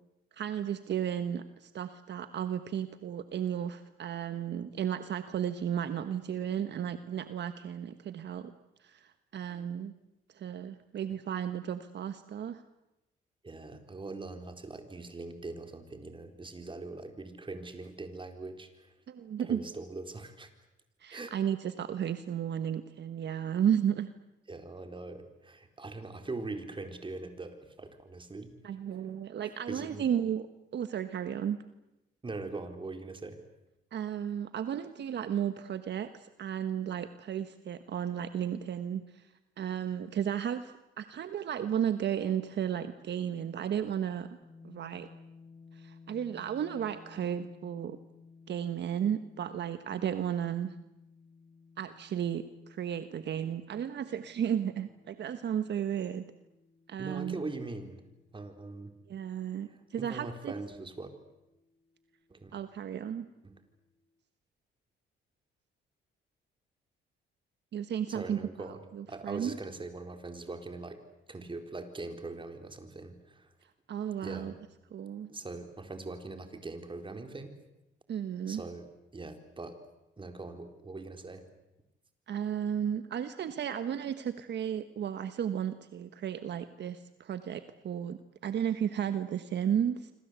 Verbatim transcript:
kind of just doing stuff that other people in your f- um in like psychology might not be doing, and like networking, it could help um to maybe find a job faster. Yeah, I gotta learn how to like use LinkedIn or something, you know, just use that little like really cringe LinkedIn language, post all the time. I need to start posting more on LinkedIn, yeah. Yeah, I know. I don't know. I feel really cringe doing it though, like honestly. I know. Like I Because want to do more. Oh, sorry, carry on. no, no, go on. What were you gonna say? Um, I want to do like more projects and like post it on like LinkedIn. Um, because I have I kind of like want to go into like gaming, but I don't want to write. I didn't like I want to write code for gaming, but like I don't want to actually create the game. I don't know how to explain it. Like that sounds so weird. No, I get Um, what you mean. Um, yeah, I because think I one of have my this. friends was working. I'll carry on. You were saying Sorry, something no, go about on. your I, I was just friend. gonna say one of my friends is working in like computer, like game programming or something. Oh wow, Yeah. that's cool. So my friend's working in like a game programming thing. Mm. So yeah, but no, go on. What, what were you gonna say? Um, I was just gonna say I wanted to create, well, I still want to create like this project for, I don't know if you've heard of The Sims.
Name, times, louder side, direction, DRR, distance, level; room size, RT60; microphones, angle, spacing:
voice 1, 0.3-8.5 8.8-9.9 10.3-12.6 19.1-19.6 21.0-24.1 28.6-30.4 30.7-31.6 33.9-39.3 39.6-44.3 44.6-45.1 45.7-48.0 48.5-50.7 51.8-56.2 56.9-57.4 59.1-60.5 62.5-63.2 67.7-69.6 73.9-74.5 74.9-75.3 78.1-78.6 82.3-90.1, right 9 dB, 60° right, 10 dB, 1.3 m, -34 dB
voice 2, 13.4-18.9 19.4-20.5 21.1-21.3 24.5-28.5 29.4-30.1 32.2-33.4 57.0-58.0 58.3-58.9 59.7-61.1 62.3-62.6 63.4-63.6 68.1-71.0 71.3-73.5 74.2-74.5 75.3-77.5 78.4-78.8 79.1-79.8 80.2-81.5, right 3 dB, 25° right, 6 dB, 4.3 m, -42 dB
sound 1, 44.4-60.4, left 4 dB, 25° left, 3.9 m, -57 dB
27.0 x 25.5 x 8.2 m, 0.93 s
cardioid pair, 90°, 20 cm